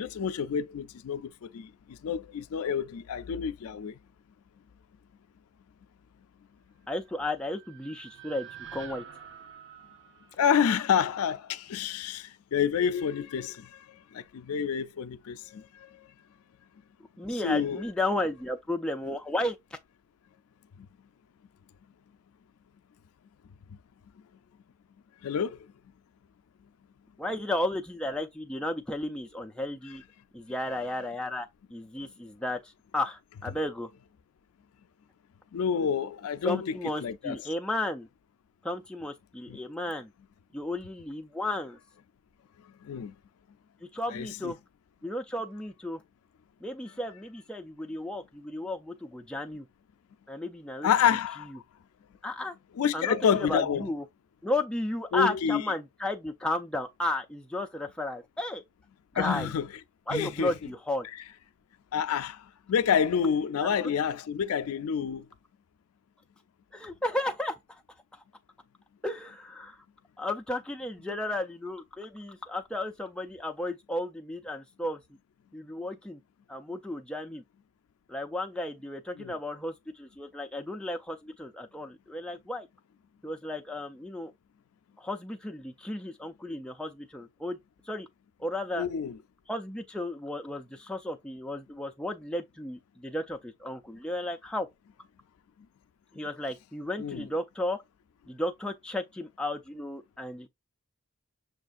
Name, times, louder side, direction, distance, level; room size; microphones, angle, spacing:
voice 1, 0.0-3.9 10.4-13.7 14.1-15.9 17.3-17.8 25.2-25.6 35.5-37.4 39.5-39.6 42.9-43.1 44.1-44.5 50.8-51.5 52.8-53.9 55.1-55.6 59.2-59.7 60.1-60.5 61.9-62.4 62.7-65.3 79.2-79.3 88.8-89.2 97.0-97.3, left 7 dB, 80° left, 0.4 m, -28 dB
voice 2, 6.9-9.0 17.2-19.6 27.2-30.0 30.3-33.9 36.4-38.1 38.6-40.1 40.5-41.8 43.8-44.6 45.0-46.0 46.6-49.7 50.3-50.9 51.5-51.6 52.2-52.6 52.9-54.1 54.4-58.6 59.1-59.5 60.1-61.1 63.6-63.7 66.7-67.8 68.1-68.2 69.0-69.8 70.2-75.0 75.5-76.2 76.5-77.4 78.1-82.7 83.2-84.3 85.0-87.6 87.9-88.1 88.4-88.9 89.5-94.7 96.1-97.8 98.3-100.5, left 1 dB, 5° left, 0.3 m, -34 dB
sound 1, 7.0-11.3, right 8 dB, 55° right, 0.6 m, -48 dB
6.2 x 2.4 x 2.5 m
head